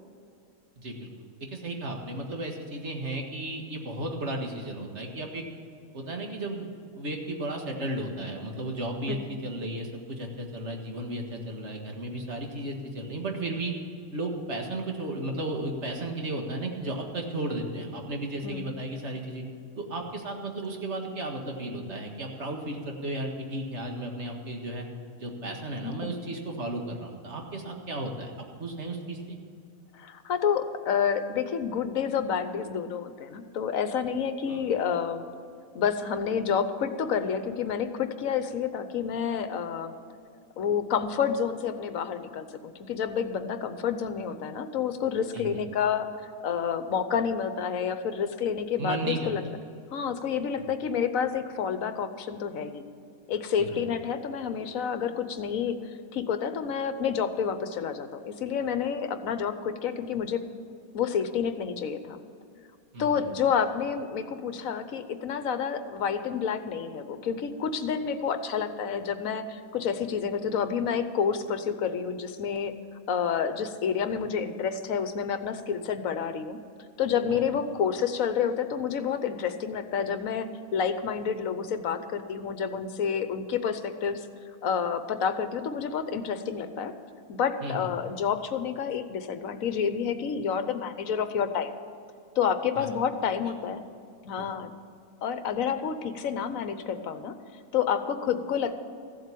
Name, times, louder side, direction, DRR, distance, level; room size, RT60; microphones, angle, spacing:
voice 1, 0.8-1.1 1.5-5.4 5.9-6.7 7.0-13.7 14.1-19.4 19.8-24.9 25.2-29.4 34.5-34.6 45.3-45.6 48.8-49.3 53.6-53.7 62.9-63.2 77.2-77.4 87.6-87.9 92.8-92.9 94.4-94.5, right 1 dB, 50° right, 2 dB, 2.0 m, -34 dB
voice 2, 29.9-35.2 35.7-39.9 40.6-49.4 49.9-52.8 53.3-55.8 56.1-60.4 60.9-62.2 63.0-72.7 73.1-76.6 77.0-84.3 84.6-86.9 87.3-91.7 92.4-93.8 94.2-94.7 95.2-97.3 97.7-98.8, left 7 dB, 65° left, 10 dB, 1.2 m, -29 dB
15.0 x 7.8 x 8.5 m, 2.4 s
omnidirectional pair, 1.6 m